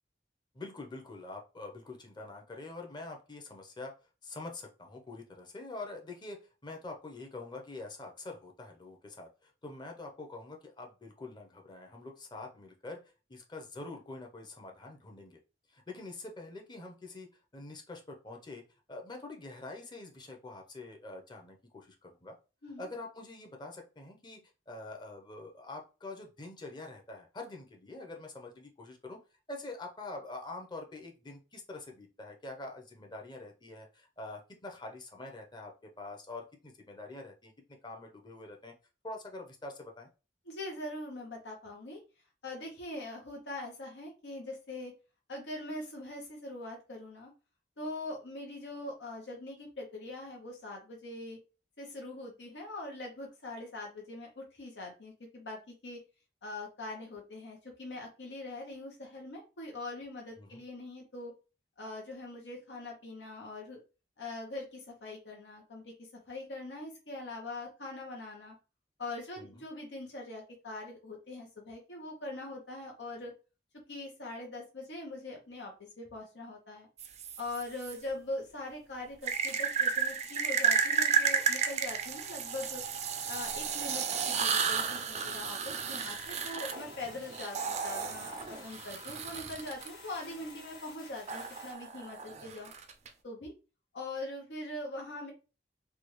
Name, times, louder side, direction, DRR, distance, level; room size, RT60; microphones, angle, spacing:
voice 1, 0.5-3.9 4.2-13.0 13.3-15.4 15.7-18.6 18.9-22.3 22.8-24.4 24.7-29.2 29.5-35.7 36.0-38.7 39.0-40.1 60.4-60.6 69.4-69.6 86.5-86.6, left 2 dB, 25° left, 2 dB, 0.7 m, -45 dB
voice 2, 40.5-42.0 42.4-44.9 45.3-47.3 47.8-51.4 51.8-56.0 56.4-61.3 61.8-63.8 64.2-65.9 66.3-68.6 69.0-73.3 73.9-76.9 77.4-82.8 83.3-92.7 93.2-93.5 93.9-95.3, left 2 dB, 90° left, 0 dB, 0.9 m, -42 dB
sound 1, 77.0-77.9 79.2-89.9 91.3-93.1, right 6 dB, 40° right, 0.4 m, -32 dB
sound 2, 81.9-91.7, left 2 dB, 70° left, 1.4 m, -53 dB
3.4 x 2.3 x 3.1 m, 0.32 s
head